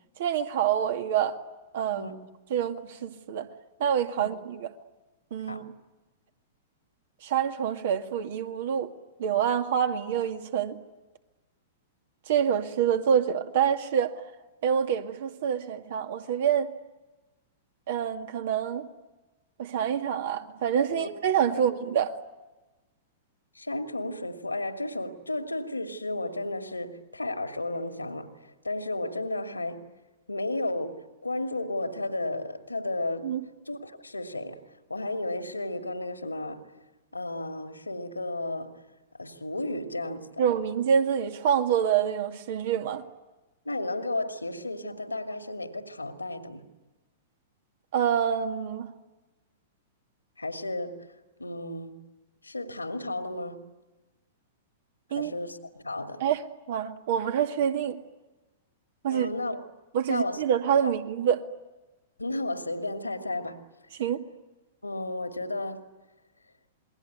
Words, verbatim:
既然你考了我一个，嗯，这种古诗词的，那我也考你一个。嗯，山重水复疑无路，柳暗花明又一村。这首诗的作者，但是，哎，我给不出四个选项，我随便，嗯，可能我想一想啊，反正是一个非常著名的。山重水复，哎呀，这首这这句诗我真的是太耳熟能详了，但是我真的还没有关注过他的他的嗯，作者是谁，我还以为是一个那个什么，呃，是一个呃俗语这样子的。那种民间自己创作的那种诗句嘛。那你能给我提示一下，它大概是哪个朝代的吗？嗯，还是嗯，是唐朝的吗？还应，是宋朝的？哎，完了，我不太确定，我只嗯，那我我只是那我记得他的名字。那我随便猜猜吧。行，嗯，我觉得。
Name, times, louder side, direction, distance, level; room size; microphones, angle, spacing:
voice 1, 0.2-1.4 1.7-2.1 2.5-3.5 3.8-4.7 5.3-5.6 7.2-8.9 9.2-10.8 12.3-14.2 14.6-16.7 17.9-18.9 19.6-22.2 33.2-33.4 40.4-43.0 47.9-48.9 55.1-55.3 56.2-56.4 56.7-58.0 59.0-59.3 59.9-61.5 64.0-64.2, right 8 dB, 55° right, 2.2 m, -26 dB
voice 2, 23.6-29.8 30.3-33.3 33.7-34.6 34.9-36.6 37.1-38.7 39.2-40.5 43.6-46.6 50.4-51.0 51.4-52.0 52.4-53.6 55.1-56.2 59.1-59.6 60.1-60.4 60.8-60.9 62.2-63.6 64.8-65.8, left 2 dB, 85° left, 2.4 m, -33 dB
27.5 x 22.0 x 9.5 m
figure-of-eight pair, 100°, 0 cm